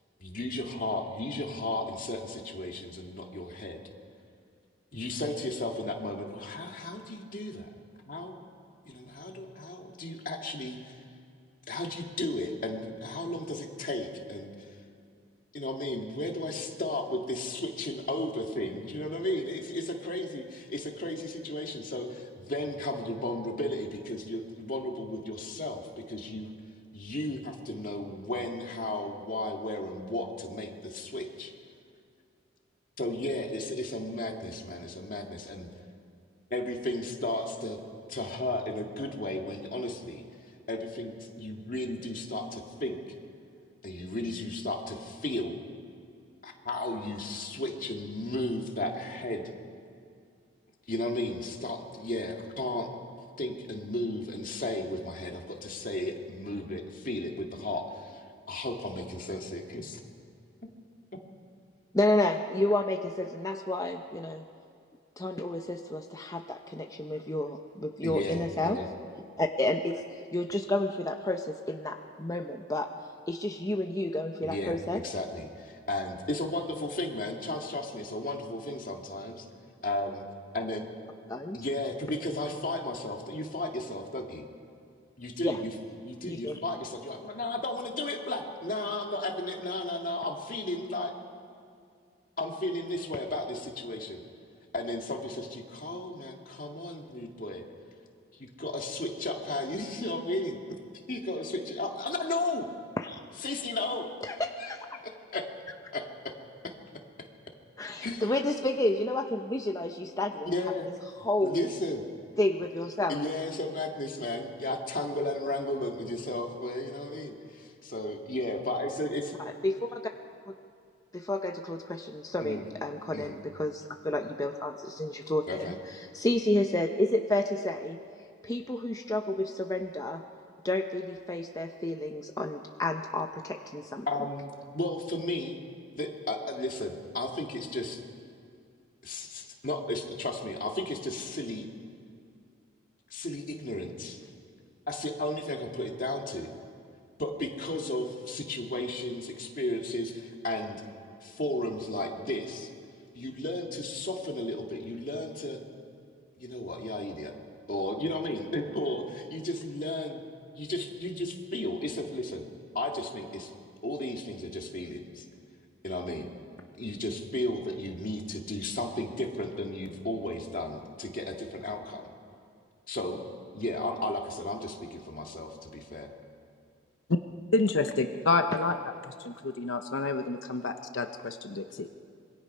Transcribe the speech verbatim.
Use your heart. Use your heart in certain situations and not your head. You say to yourself in that moment, well, how, how do you do that? How, you know, how do, how do you actually, how do you do it? And how long does it take? And, you know what I mean? Where do I start with this switching over thing? Do you know what I mean? It's, it's a crazy, it's a crazy situation. So then comes the vulnerability, because you're vulnerable with yourself, because you, you have to know when, how, why, where, and what to make the switch. So yeah, it's, it's a madness, man, it's a madness. And everything starts to, to hurt in a good way when, honestly, everything, you really do start to think, and you really do start to feel how you switch and move that head. You know what I mean? Start, yeah, I can't think and move and say with my head. I've got to say it, move it, feel it with the heart. I hope I'm making sense of it. No, no, no, you are making sense, and that's why, you know, Tanya always says to us to have that connection with your with your yeah, inner self, yeah. and, and it's you're just going through that process in that moment, but it's just you and you going through that yeah, process. Exactly, and it's a wonderful thing, man. Trust, trust me, it's a wonderful thing sometimes. Um, and then, sometimes. yeah, because I fight myself. You fight yourself, don't you? You do. Yeah. You, you do. You fight yourself. You're like, no, I don't want to do it, black. No, I'm not having it. No, no, no. I'm feeling like. I'm feeling this way about this situation. And then somebody says to you, Carl, man, come on, rude boy. You've got to switch up how you, you know what I mean? You've got to switch it up. I'm like, no! Sissy, no! The weirdest thing is, you know, I can visualise you standing yeah. having this whole Listen. thing with yourself. Yeah, it's a madness, man. Yeah, tangle and wrangle with yourself, boy, you know what I mean? So, yeah, but it's... A, it's right, before I go... Before I go to Claude's question, sorry, um, Colin, because I feel like you'll be able to answer as soon as you're talking. Okay. Cece has said, is it fair to say people who struggle with surrender don't really face their feelings and, and are protecting something? Um, well, for me, the, uh, listen, I think it's just, it's not, it's, trust me, I think it's just silly, silly ignorance. That's the only thing I can put it down to. But because of situations, experiences, and forums like this, you learn to soften a little bit. You learn to, you know what, yeah, idiot, or you know what I mean, or you just learn. You just, you just feel. It's a, listen. I just think it's all these things are just feelings. You know what I mean? You just feel that you need to do something different than you've always done to get a different outcome. So yeah, I, I, like I said, I'm just speaking for myself. To be fair. Interesting. I, I like that question, Claudine answered. I know we're going to come back to Dad's question, Dixie.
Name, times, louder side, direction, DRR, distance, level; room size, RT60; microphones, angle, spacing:
voice 1, 0.2-3.8 4.9-7.7 8.1-8.4 8.9-11.0 11.7-14.5 15.5-26.5 26.9-31.5 33.0-35.7 36.5-37.8 38.1-40.2 40.7-43.0 43.8-45.6 46.4-49.4 50.9-52.9 53.4-60.0 61.1-61.2 68.0-68.9 74.4-79.5 79.8-80.2 80.5-80.9 81.5-84.5 85.2-85.7 86.0-91.1 92.4-94.2 94.7-97.6 98.4-100.6 101.1-102.7 103.4-104.1 104.6-104.7 105.0-105.4 105.9-106.3 108.0-108.3 110.5-110.9 111.4-112.0 113.1-119.3 122.4-122.7 123.1-123.4 125.5-125.8 134.1-134.5 134.7-135.6 136.0-138.0 139.0-141.7 143.1-144.2 144.9-146.5 147.2-150.8 151.2-152.7 153.1-155.6 156.4-157.3 157.7-160.2 160.5-162.5 162.7-163.5 163.8-165.2 165.8-166.3 166.8-172.1 172.9-173.2 173.5-176.1, left 1 dB, 45° left, 2 dB, 2.1 m, -34 dB
voice 2, 61.9-64.4 65.2-68.8 69.4-72.9 73.3-75.0 81.3-81.6 85.4-85.6 86.2-86.6 103.0-103.2 104.2-105.0 107.8-110.5 111.2-111.7 112.4-113.2 119.6-120.1 120.5-120.6 121.1-128.0 128.4-130.2 130.6-134.1, left 1 dB, 20° left, 4 dB, 0.7 m, -30 dB
voice 3, 177.5-178.8 179.0-181.9, left 3 dB, 80° left, 7 dB, 0.8 m, -28 dB
25.5 x 22.5 x 5.6 m, 2.3 s
head